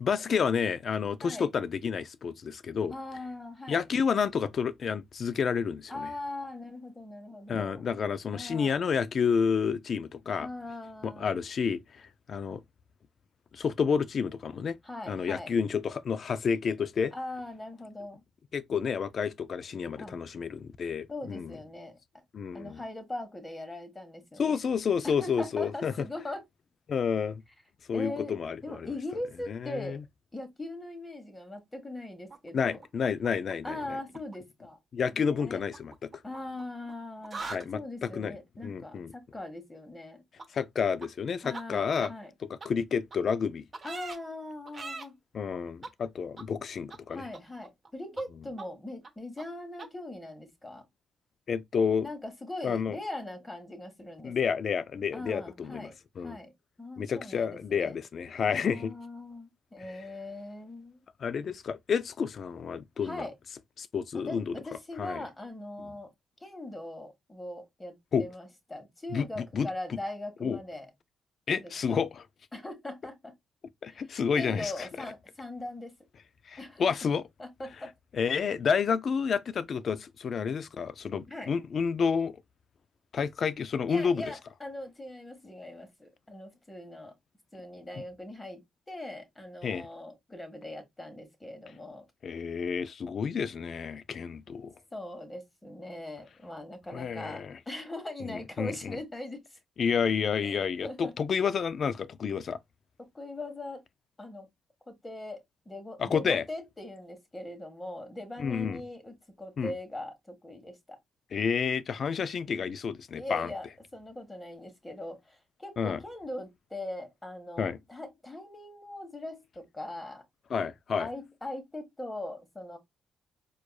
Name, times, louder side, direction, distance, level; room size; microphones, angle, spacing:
voice 1, 0.0-2.9 3.7-6.1 7.5-10.5 11.0-12.6 13.5-14.8 15.1-17.1 18.5-21.5 22.3-22.8 24.4-26.1 26.9-27.4 27.9-28.9 29.5-30.0 32.5-33.8 34.9-36.1 37.5-38.4 38.6-39.1 40.5-42.1 42.5-43.7 45.3-47.3 51.5-52.1 52.6-53.0 54.2-55.9 56.2-56.4 57.0-58.9 61.2-63.3 63.8-64.6 65.0-65.2 68.1-68.3 69.1-70.0 70.4-70.6 71.5-72.1 73.8-74.9 76.5-77.2 78.1-82.4 83.1-84.3 87.9-88.0 89.6-89.9 92.2-94.7 96.9-97.6 98.3-99.0 99.8-102.6 106.0-106.4 108.4-108.8 109.6-109.7 111.3-113.5 115.8-116.0 117.6-117.8 120.5-121.1, left 6 dB, 50° left, 0.3 m, -30 dB
voice 2, 2.9-3.8 5.9-7.8 8.3-8.8 10.4-11.3 14.8-15.5 17.1-18.2 20.0-20.2 21.1-22.0 22.5-24.6 25.0-26.4 27.9-28.4 28.6-30.0 30.3-32.8 33.6-34.8 35.1-35.6 36.2-37.4 37.7-40.2 41.4-42.3 43.8-45.2 47.1-50.8 52.0-54.3 55.1-56.5 56.8-57.9 58.6-61.0 63.0-63.3 64.1-66.1 66.4-70.9 71.5-72.0 72.5-73.3 73.9-74.0 74.4-75.9 76.6-76.9 77.4-77.9 81.3-81.5 83.9-87.1 87.5-88.6 88.9-92.1 94.9-99.6 100.4-101.1 103.0-103.8 104.2-104.5 104.9-111.0 113.1-120.2 121.0-122.8, left 1 dB, 20° left, 1.2 m, -41 dB
Angry chicken imitations, 32.3-33.8 34.1-34.4 35.4-36.9 37.2-37.6 40.4-40.5 41.0-41.1 41.5-41.6 42.0-42.1 42.6-42.7 43.1-43.2 43.7-44.2 44.7-45.0 45.8-45.9 46.4-46.5 46.9-47.0 47.3-47.9 48.2-48.3 48.6-48.7 49.0-49.1 49.4-49.5 49.8-49.9, right 3 dB, 30° right, 1.0 m, -41 dB
4.5 x 2.4 x 2.2 m
cardioid pair, 90°, 0 cm